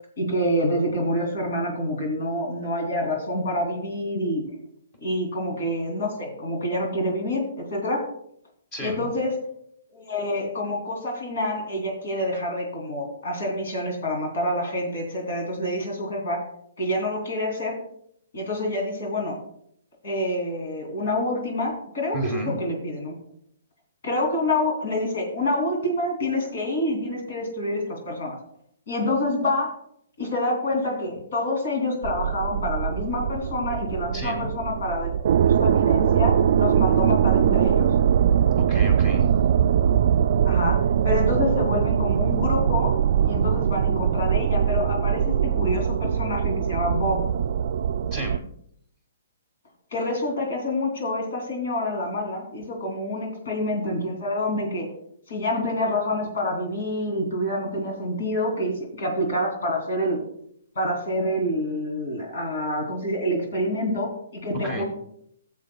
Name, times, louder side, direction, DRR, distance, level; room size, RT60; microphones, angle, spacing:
voice 1, 0.2-4.4 5.0-8.1 8.8-9.3 9.9-16.4 16.8-17.8 18.3-19.4 20.0-23.1 24.0-28.4 28.9-29.7 30.2-35.1 35.6-37.9 40.4-42.9 43.2-47.3 49.9-54.9 55.3-60.2 60.7-64.8, left 1 dB, 65° left, 1 dB, 2.8 m, -27 dB
voice 2, 8.7-9.1 22.1-22.5 34.1-34.5 38.6-39.3 48.1-48.4 64.6-64.8, equal, 20° left, 2 dB, 1.7 m, -31 dB
sound 1, 32.0-48.4, right 8 dB, 55° right, 0.3 m, -22 dB
15.5 x 7.4 x 2.3 m, 0.70 s
hypercardioid pair, 155°, 0 cm